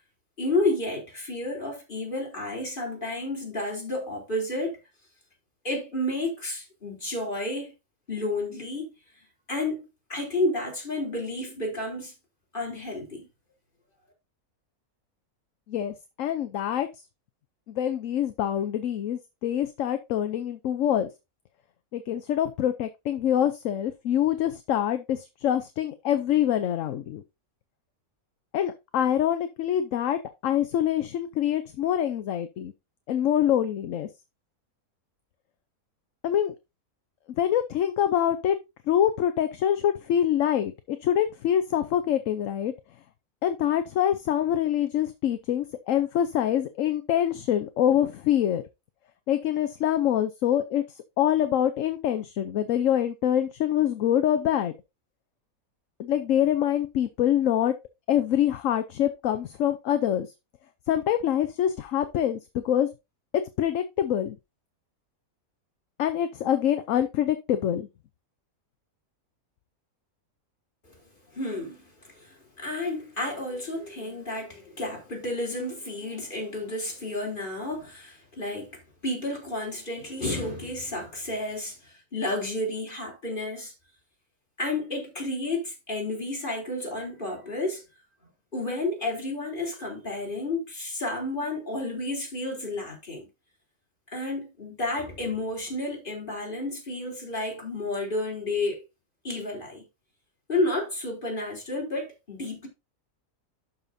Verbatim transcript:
You know, yet fear of evil eye sometimes does the opposite. It makes joy lonely, and I think that's when belief becomes unhealthy. Yes, and that's when these boundaries they start turning into walls. Like instead of protecting yourself, you just start distrusting everyone around you. And ironically, that isolation creates more anxiety and more loneliness. I mean, when you think about it, true protection should feel light. It shouldn't feel suffocating, right? And that's why some religious teachings emphasize intention over fear. Like in Islam, also, it's all about intention, whether your intention was good or bad. Like they remind people not every hardship comes from others. Sometimes life just happens because it's predictable and it's again unpredictable. And I also think that capitalism feeds into this fear now. Like, people constantly showcase success, luxury, happiness, and it creates envy cycles on purpose. When everyone is comparing, someone always feels lacking. And that emotional imbalance feels like modern day evil eye. Well, not supernatural, but deep.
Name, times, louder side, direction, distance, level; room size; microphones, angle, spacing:
voice 1, 0.4-4.8 5.6-7.7 8.1-9.0 9.5-12.1 12.5-13.3 70.8-71.0 71.3-83.7 84.6-87.8 88.5-93.3 94.1-98.9 99.2-99.8 100.5-102.7, left 2 dB, 35° left, 3.6 m, -31 dB
voice 2, 15.7-16.9 17.7-21.1 21.9-27.2 28.5-32.7 33.1-34.1 36.2-36.5 37.4-38.6 38.9-42.7 43.4-48.6 49.3-50.8 51.2-54.7 56.0-57.7 58.1-60.3 60.9-62.9 63.3-64.4 66.0-67.9, left 10 dB, 65° left, 1.0 m, -25 dB
12.0 x 5.6 x 2.7 m
omnidirectional pair, 1.5 m